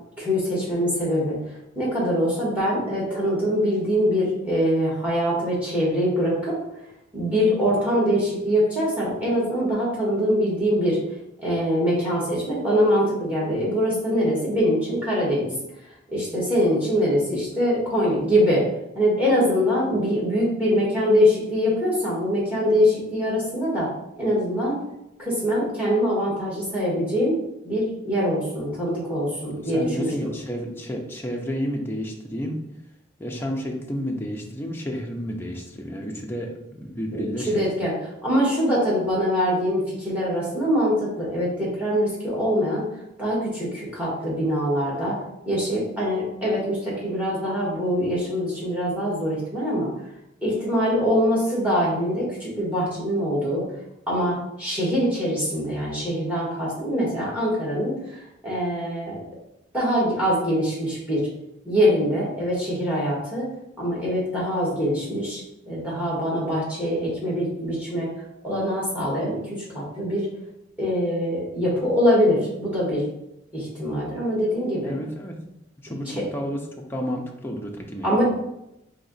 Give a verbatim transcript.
Köyü seçmemin sebebi. Ne kadar olsa ben e, tanıdığım, bildiğim bir e, hayatı ve çevreyi bırakıp bir ortam değişikliği yapacaksam en azından daha tanıdığım, bildiğim bir e, mekan seçmek bana mantıklı geldi. E, burası da neresi? Benim için Karadeniz. İşte senin için neresi? İşte Konya gibi. Hani en azından bir, büyük bir mekan değişikliği yapıyorsam bu mekan değişikliği arasında da en azından kısmen kendimi avantajlı sayabileceğim bir yer olsun, tanıdık olsun diye düşünüyorum. Çevre, çevreyi mi değiştireyim, yaşam şeklimi mi değiştireyim, şehrimi mi değiştireyim? Yani üçü de birbirine... Üçü de etken. Ama şu da tabii bana verdiğin fikirler arasında mantıklı. Evet, deprem riski olmayan daha küçük katlı binalarda yaşayıp, hani evet müstakil biraz daha, bu yaşamımız için biraz daha zor ihtimal ama ihtimali olması dahilinde küçük bir bahçenin olduğu ama şehir içerisinde, yani şehirden kastım mesela Ankara'nın e, daha az gelişmiş bir yerinde, evet şehir hayatı ama evet daha az gelişmiş, daha bana bahçeye ekme biçme olanağı sağlayan iki üç katlı bir e, yapı olabilir. Bu da bir ihtimaldir ama dediğim gibi. Evet evet. Çok, çok daha olması çok daha mantıklı olur ötekine. Ama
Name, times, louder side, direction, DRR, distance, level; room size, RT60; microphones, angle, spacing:
voice 1, 0.2-6.6 7.1-11.0 11.4-15.5 16.1-18.7 19.0-23.9 24.2-24.8 25.2-27.4 27.6-30.3 37.1-37.9 38.2-45.2 45.5-49.9 50.4-53.6 54.1-59.2 59.7-61.3 61.7-63.5 63.8-68.1 68.4-70.3 70.8-73.1 73.5-74.9 76.1-76.2 78.0-78.2, equal, 10° right, -6 dB, 1.7 m, -23 dB
voice 2, 29.6-32.6 33.2-37.6 74.8-75.4 75.8-76.6 76.9-78.2, equal, 10° left, 0 dB, 0.6 m, -31 dB
4.5 x 2.9 x 4.0 m, 0.84 s
head